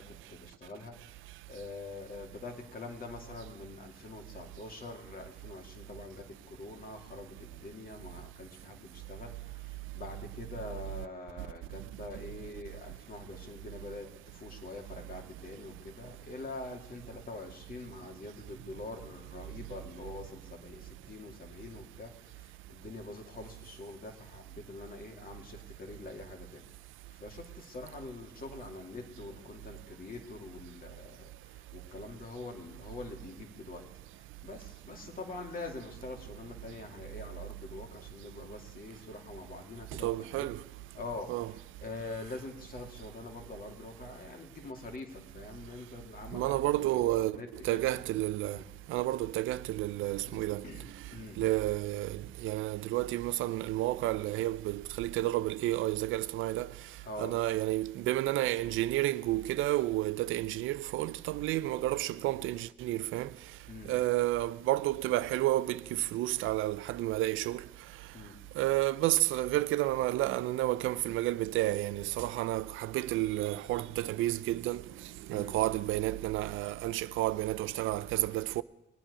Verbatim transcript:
في اشتغلها. بدأت الكلام ده مثلا من ألفين وتسعتاشر ألفين وعشرين، طبعا جت الكورونا خربت الدنيا، ما كانش في حد بيشتغل. بعد كده جت بقى ايه ألفين وواحد وعشرين الدنيا بدأت تفوق شوية، فرجعت تاني وكده إلى ألفين وتلاتة وعشرين مع زيادة الدولار الرهيبة اللي هو وصل سبعين ستين وسبعين وبتاع، الدنيا باظت خالص في الشغل ده، فحبيت ان انا ايه اعمل شيفت كارير لاي حاجه تاني. فشفت الصراحه الشغل على النت والكونتنت كريتور والكلام ده هو هو اللي بيجيب دلوقتي. بس بس طبعا لازم اشتغل شغلانه تانيه حقيقيه على ارض الواقع عشان نبقى بس ايه صراحه مع بعضينا. طب حلو. اه آه لازم تشتغل شغلانه برضه على ارض الواقع يعني تجيب مصاريفك، فاهم؟ انت العمل. ما انا برضه اتجهت لل انا برضه اتجهت لل اسمه ايه ده ل... يعني دلوقتي مثلا المواقع اللي هي بتخليك تدرب الاي اي الذكاء الاصطناعي ده. أوه. انا يعني بما ان انا انجينيرنج وكده وداتا انجينير، فقلت طب ليه ما اجربش برومبت انجينير، فاهم؟ آه برضو بتبقى حلوه وبتجيب فلوس على لحد ما الاقي شغل. آه بس غير كده انا لا انا ناوي اكمل في المجال بتاعي. يعني الصراحه انا حبيت الحوار الداتابيز جدا، قواعد البيانات، ان انا انشئ قواعد بيانات واشتغل على كذا بلاتفورم.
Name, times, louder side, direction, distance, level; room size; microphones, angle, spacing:
voice 1, 0.0-26.7 27.1-33.9 34.1-40.5 40.9-48.0 48.5-48.6 50.3-51.4 57.0-57.4 63.7-64.0 68.1-68.4 75.3-75.6, left 2 dB, 45° left, 2.3 m, -45 dB
voice 2, 39.9-40.6 41.3-41.5 46.3-48.6 48.9-50.6 51.4-56.7 57.2-63.3 63.9-67.6 68.6-74.8 75.3-78.6, right 16 dB, 85° right, 0.4 m, -31 dB
21.0 x 9.0 x 4.9 m
cardioid pair, 90°, 20 cm